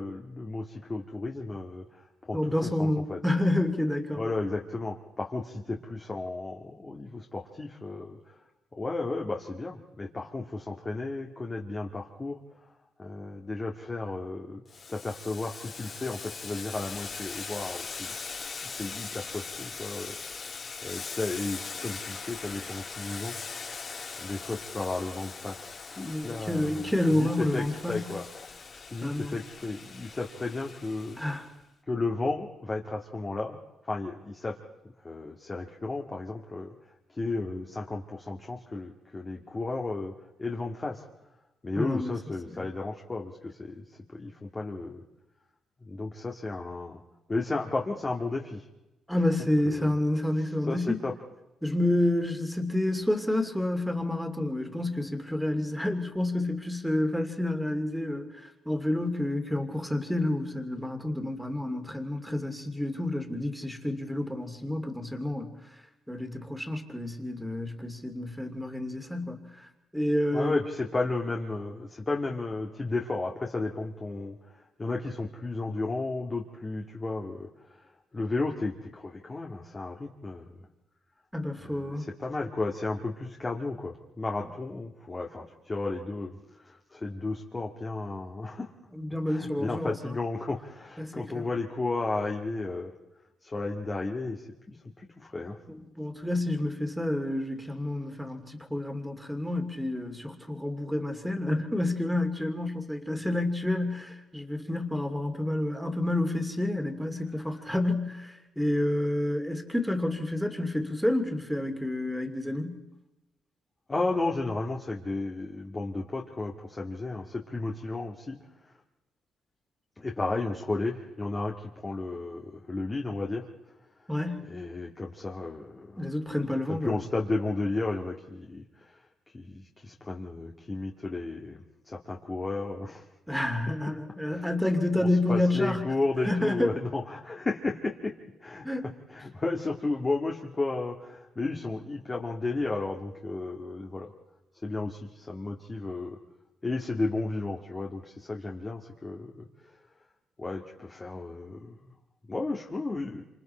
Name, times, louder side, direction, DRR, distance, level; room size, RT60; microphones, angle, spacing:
voice 1, 0.0-3.2 4.2-8.2 8.8-12.4 13.0-14.6 14.9-18.1 18.7-23.4 24.2-26.9 27.2-28.2 28.9-31.2 31.9-33.6 33.8-34.6 35.0-36.7 37.1-40.1 40.4-41.0 41.6-43.8 44.1-45.0 45.8-47.0 47.3-48.6 50.7-51.1 70.3-74.4 74.8-77.8 78.1-80.7 81.6-88.7 89.3-92.9 93.4-95.6 113.9-118.4 120.0-123.5 124.5-126.0 126.7-129.0 129.3-133.0 134.3-134.5 135.0-138.1 138.4-138.7 139.1-144.1 144.6-146.2 146.6-149.8 150.4-151.9 152.3-153.2, left 3 dB, 25° left, 0 dB, 2.1 m, -33 dB
voice 2, 2.3-4.2 26.0-28.0 29.0-29.4 31.2-31.5 41.8-42.1 42.5-42.6 49.1-51.0 51.6-65.5 66.1-69.4 69.9-70.6 81.3-82.0 88.9-89.9 91.0-91.5 95.7-112.8 124.1-124.5 126.0-127.0 133.3-135.9 136.2-136.7 138.6-138.9, left 1 dB, ahead, 5 dB, 2.7 m, -29 dB
Boiling, 14.7-31.5, left 5 dB, 45° left, 3.2 m, -41 dB
27.0 x 26.5 x 4.5 m, 1.0 s
cardioid pair, 90°, 0 cm